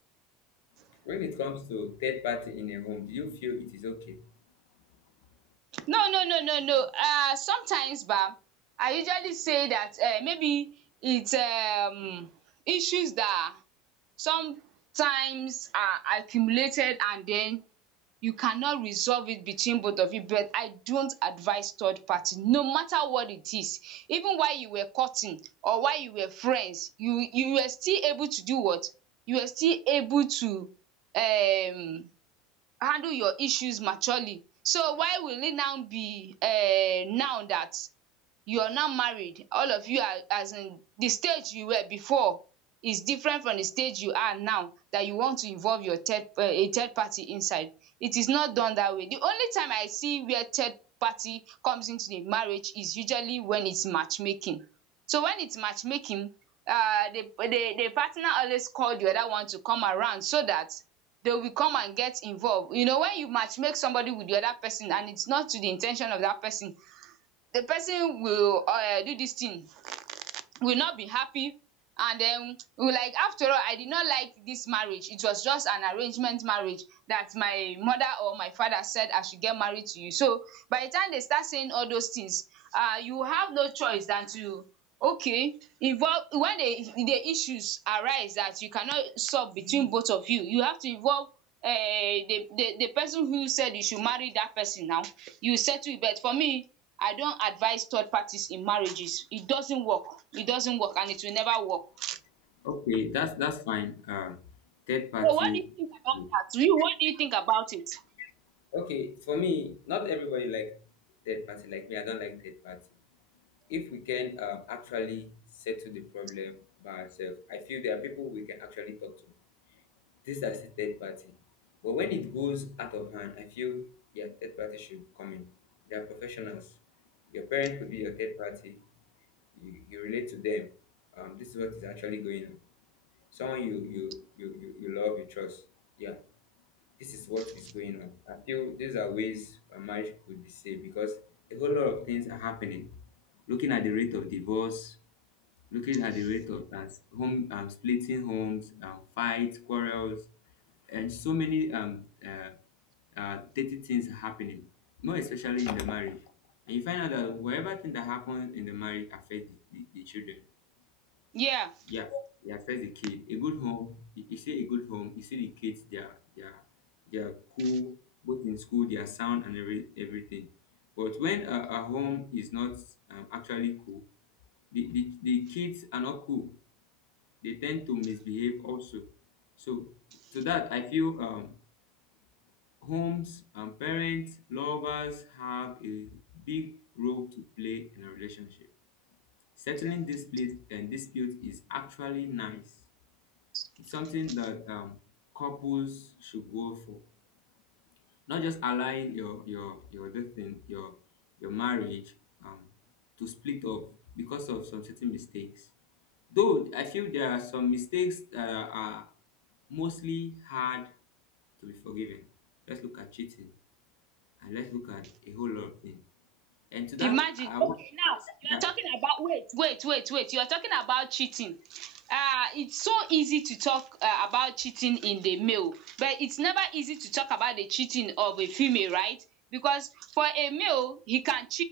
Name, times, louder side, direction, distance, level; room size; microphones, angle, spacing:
voice 1, 1.0-4.2 102.6-104.4 104.9-105.6 106.1-106.3 108.2-108.3 108.7-110.8 111.3-112.8 113.7-119.4 120.2-121.4 121.8-123.9 124.1-125.5 125.9-126.7 127.3-128.8 129.6-130.7 131.1-132.6 133.3-135.6 136.0-136.2 137.0-142.9 143.5-145.0 145.7-150.2 150.9-152.6 153.2-154.7 155.0-156.2 156.7-160.4 161.9-166.6 167.1-168.0 168.2-170.5 171.0-174.0 174.7-176.6 177.4-179.1 179.7-179.9 180.3-181.5 182.8-188.6 189.7-192.6 193.9-195.0 195.3-197.0 198.3-201.0 201.4-202.1 202.4-202.6 203.2-205.7 206.3-209.1 209.7-211.0 211.6-212.3 212.7-213.5 214.4-216.0 216.7-217.7 218.0-218.2 218.5-218.7, left 7 dB, 85° left, 0.5 m, -34 dB
voice 2, 5.9-8.3 8.8-10.7 11.0-12.3 12.7-13.6 14.2-14.6 14.9-17.6 18.2-28.8 29.3-30.7 31.1-32.1 32.8-34.4 34.6-37.9 38.5-42.4 42.8-47.7 48.0-50.7 51.0-54.6 55.1-56.3 56.7-60.8 61.2-67.1 67.5-70.2 70.6-71.5 72.0-82.4 82.7-84.6 85.0-85.5 85.8-91.3 91.6-96.6 97.0-102.2 105.2-108.0 161.3-161.7 193.5-193.7 217.0-218.2 218.4-229.2 229.5-231.6, right 11 dB, 55° right, 0.3 m, -29 dB
5.2 x 2.1 x 2.2 m
supercardioid pair, 125°, 0 cm